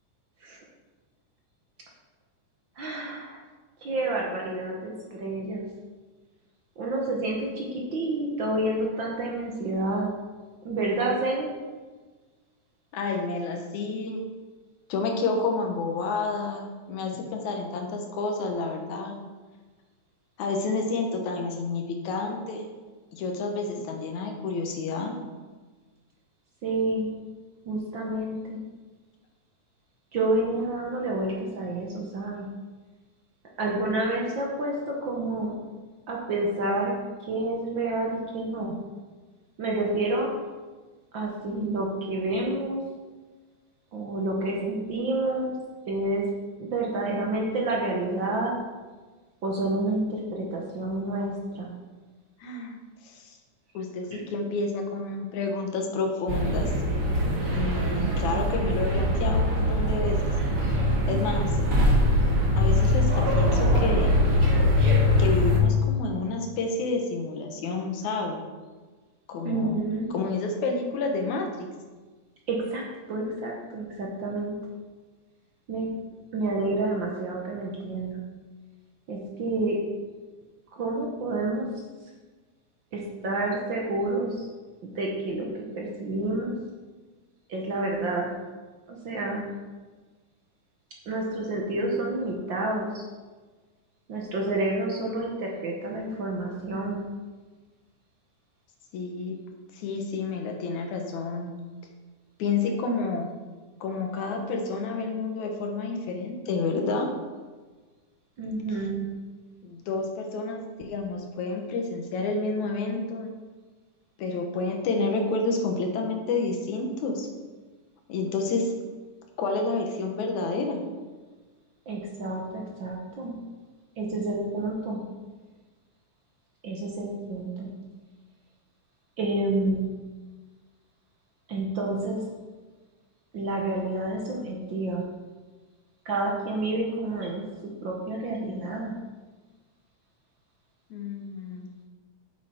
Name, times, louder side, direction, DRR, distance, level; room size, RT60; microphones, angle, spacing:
voice 1, 2.8-3.4 3.8-5.6 6.8-10.1 10.6-11.5 26.6-27.1 27.6-28.6 30.1-32.5 33.6-35.5 36.1-38.8 39.6-40.3 41.1-42.8 43.9-45.5 45.9-46.3 46.6-48.6 49.4-51.7 54.1-54.2 69.4-70.1 72.5-72.8 73.1-74.6 75.7-75.9 76.3-78.2 79.1-79.8 80.7-81.7 82.9-84.5 84.8-85.5 85.7-86.6 87.5-88.4 88.9-89.5 91.1-93.0 94.1-97.0 108.4-109.1 121.9-123.3 124.0-125.0 126.6-127.7 129.2-129.9 131.5-132.2 133.3-135.0 136.0-137.4 137.8-138.9, right 2 dB, 55° right, -1 dB, 1.3 m, -29 dB
voice 2, 12.9-14.2 14.9-19.1 20.4-22.7 23.1-25.2 52.4-53.4 53.7-56.7 57.5-60.2 61.1-61.5 62.5-64.2 65.2-68.4 69.3-69.8 70.1-71.7 98.9-99.4 99.7-101.5 102.4-103.3 103.8-107.1 108.7-108.9 109.6-113.3 114.2-117.3 118.1-118.7 119.4-120.8 140.9-141.7, left 3 dB, 70° left, 3 dB, 2.5 m, -29 dB
sound 1, 56.3-65.6, left 1 dB, 40° right, 1.9 m, -22 dB
8.7 x 8.1 x 4.4 m, 1.4 s
omnidirectional pair, 3.5 m